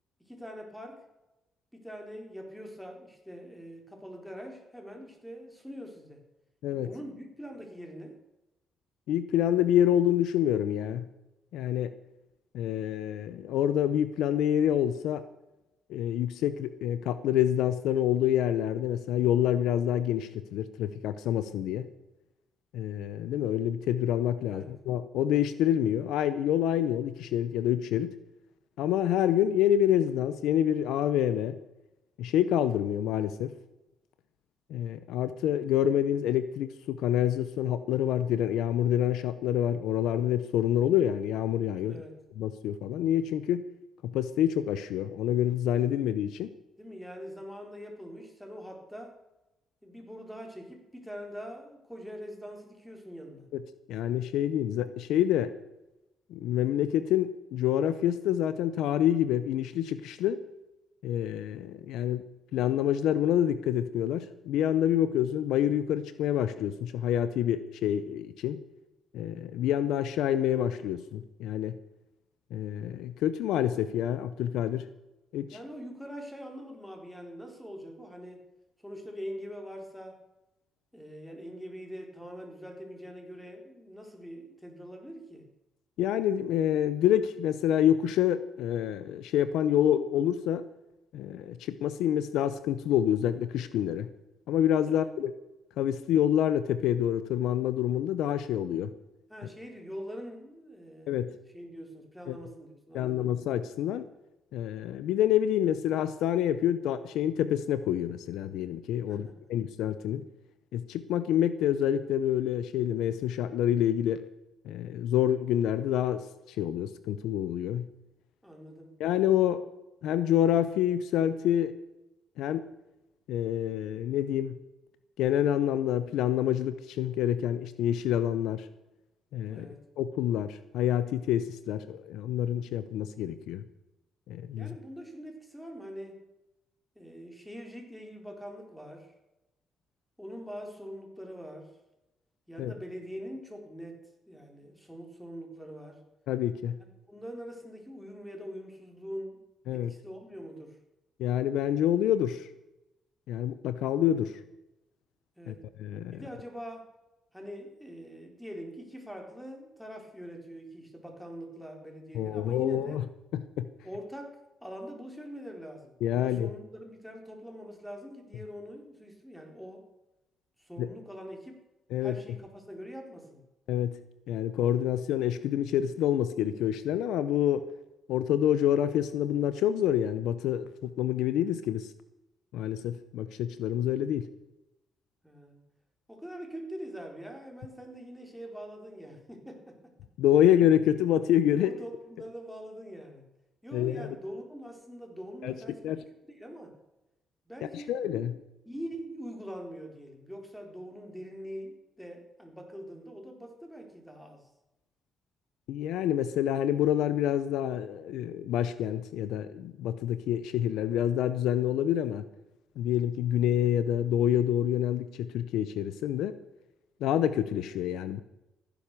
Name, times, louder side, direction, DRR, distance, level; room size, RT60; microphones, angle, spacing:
voice 1, 0.3-1.1 1.7-6.2 6.7-8.2 24.4-24.7 41.8-42.2 46.8-49.1 49.8-53.5 75.5-78.4 78.8-80.2 80.9-85.5 94.9-95.1 99.3-103.3 109.1-109.4 118.4-118.9 129.5-129.8 134.6-136.2 137.0-139.1 140.2-141.8 142.5-144.0 144.3-146.0 146.8-149.4 149.7-150.8 155.4-155.6 156.1-156.9 157.3-163.0 163.8-169.9 170.6-171.6 172.0-173.4 185.2-185.6 186.1-189.9 191.5-193.3 193.6-195.9 196.3-196.8 197.5-198.4 198.7-204.5, equal, ahead, 2 dB, 4.2 m, -43 dB
voice 2, 9.1-11.1 11.5-11.9 12.5-15.2 15.9-21.9 22.7-28.1 28.8-31.6 32.2-33.5 34.7-42.0 42.4-43.6 44.0-46.5 53.5-53.6 53.9-55.5 56.3-60.4 61.0-62.3 62.5-68.6 69.1-71.8 72.5-74.9 75.3-75.6 86.0-90.6 91.1-94.1 94.5-95.3 95.8-98.9 101.1-101.3 102.3-102.4 102.9-104.0 104.5-110.2 110.7-114.2 114.6-117.9 119.0-119.7 120.0-121.7 122.4-122.7 123.3-124.6 125.2-128.7 129.3-129.7 130.0-133.6 134.3-134.7 142.6-142.7 146.3-146.8 149.7-149.9 151.2-152.5 153.3-154.4 155.5-155.6 155.8-156.2 162.1-163.0 163.3-163.7 166.0-166.5 170.8-170.9 171.9-172.2 173.7-174.0 174.3-177.6 178.1-181.9 182.5-184.3 190.2-191.7 193.7-194.2 195.4-195.5 195.8-196.0 197.7-198.4 205.7-212.2 212.8-216.3 217.0-218.2, left 10 dB, 90° left, 14 dB, 0.7 m, -27 dB
15.5 x 10.5 x 6.8 m, 0.96 s
cardioid pair, 90°, 0 cm